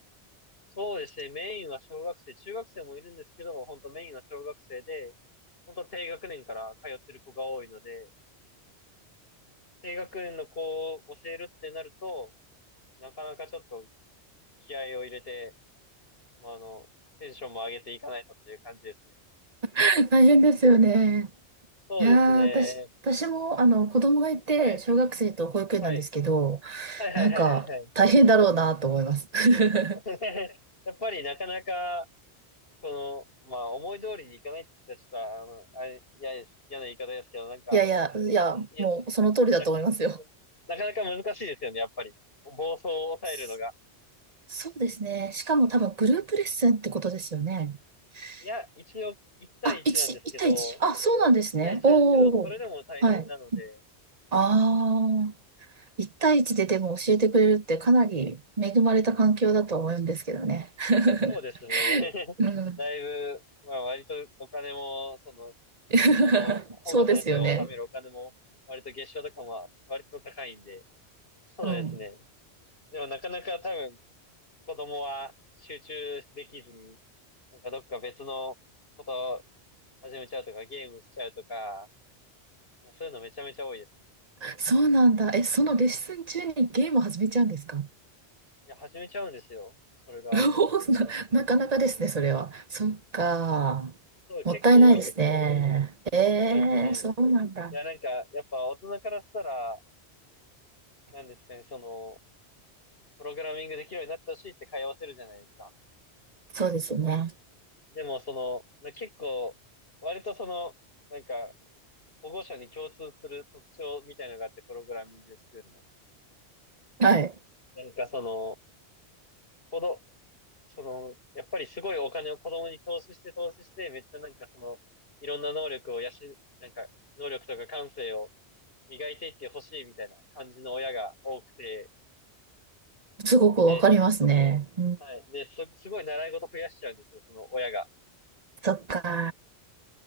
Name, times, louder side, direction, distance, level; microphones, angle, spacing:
voice 1, 0.8-5.1 5.7-8.1 9.8-12.3 13.0-13.9 14.6-15.5 16.4-16.9 17.2-18.9 21.9-22.9 24.6-24.8 25.8-26.0 27.0-27.9 30.1-30.6 30.9-32.1 32.8-37.8 38.5-38.9 39.6-39.7 40.7-42.1 42.4-43.7 48.4-49.2 49.6-50.8 51.6-53.8 61.3-62.3 62.8-65.5 66.2-66.6 66.9-68.3 68.7-70.8 71.6-72.2 72.9-74.0 74.7-75.3 75.6-77.0 77.5-78.5 79.1-79.4 80.0-81.9 82.8-83.9 88.7-89.7 90.1-90.4 94.3-95.4 96.4-97.0 97.7-99.8 101.1-102.2 103.2-105.7 107.9-109.5 110.0-110.7 111.1-111.5 112.2-113.4 113.8-115.8 117.8-118.5 119.7-120.0 120.8-124.8 125.2-126.3 126.6-126.9 127.2-128.3 128.9-131.9 133.6-133.8 135.0-137.9, left 2 dB, 60° left, 6.4 m, -36 dB
voice 2, 19.7-21.3 22.0-22.7 23.1-27.6 28.0-30.0 37.7-40.2 44.5-47.8 48.2-48.4 49.6-52.5 53.0-53.6 54.3-55.3 56.0-61.3 61.7-62.1 62.4-62.8 65.9-66.6 66.9-67.7 71.6-71.9 84.4-87.9 90.3-93.9 94.5-97.7 106.5-107.3 117.0-117.3 133.2-135.0 138.6-139.3, right 3 dB, 40° right, 1.0 m, -23 dB
omnidirectional pair, 1.1 m